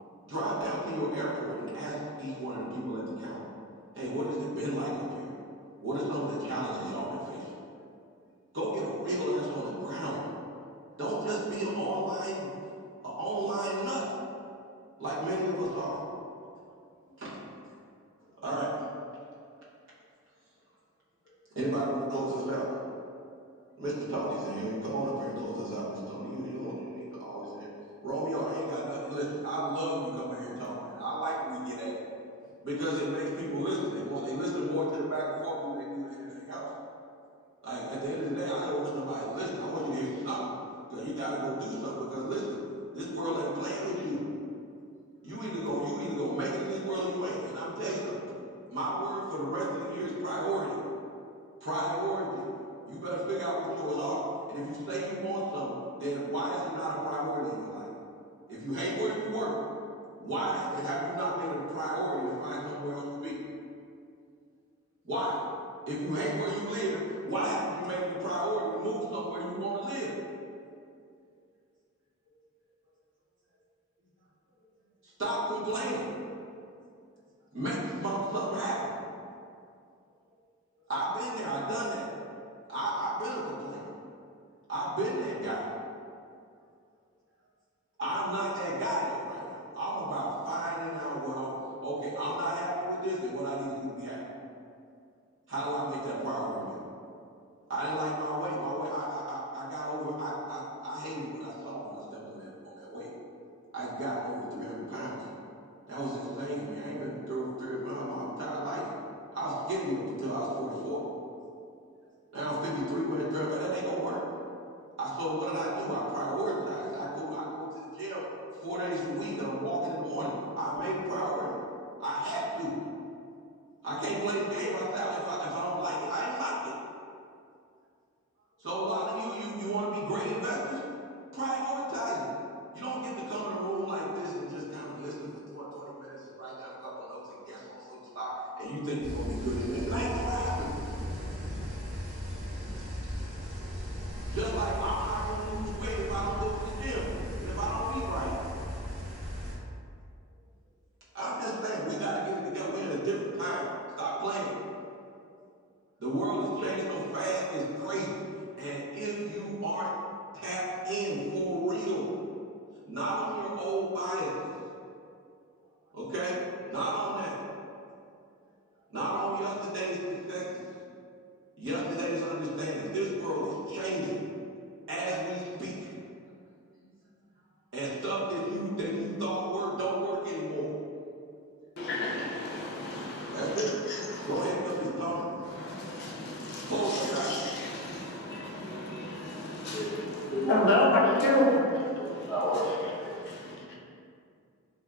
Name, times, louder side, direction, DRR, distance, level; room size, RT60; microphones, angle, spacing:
voice 1, 0.0-3.4 3.9-5.3 5.8-7.5 8.5-10.3 11.0-12.5 13.0-14.1 15.0-16.0 17.2-17.4 18.4-18.8 21.6-22.7 23.8-27.7 28.0-32.0 32.6-36.7 37.6-40.5 40.9-42.6 42.9-44.2 45.2-48.2 48.7-50.8 51.6-52.5 52.9-57.9 58.5-59.6 60.2-63.3 65.0-65.4 65.9-70.1 75.0-76.1 77.5-79.0 80.9-82.1 82.7-83.9 84.7-85.7 88.0-94.2 95.5-96.8 97.7-103.1 103.7-105.2 105.9-108.9 109.3-111.0 112.3-114.2 115.0-118.2 118.6-121.5 122.0-122.8 123.8-126.7 128.6-130.8 131.3-132.3 132.7-140.7 142.2-142.3 144.3-147.1 147.4-148.3 151.1-153.7 154.0-154.5 156.0-158.2 158.6-159.9 160.3-162.1 162.8-164.5 165.9-166.4 166.7-167.4 168.9-170.6 171.6-174.2 174.9-175.9 176.8-176.9 177.7-180.7 183.3-183.8 184.3-185.2 186.7-187.3, right 1 dB, 65° right, -8 dB, 0.9 m, -33 dB
sound 1, 139.0-149.6, equal, 30° right, 0.5 m, -37 dB
voice 2, 181.8-184.5 184.8-191.6 192.0-192.3 193.1-193.7, left 1 dB, 55° left, -2 dB, 0.5 m, -31 dB
voice 3, 189.7-190.8 191.2-193.2, equal, ahead, -10 dB, 0.8 m, -32 dB
3.4 x 2.5 x 2.3 m, 2.3 s
head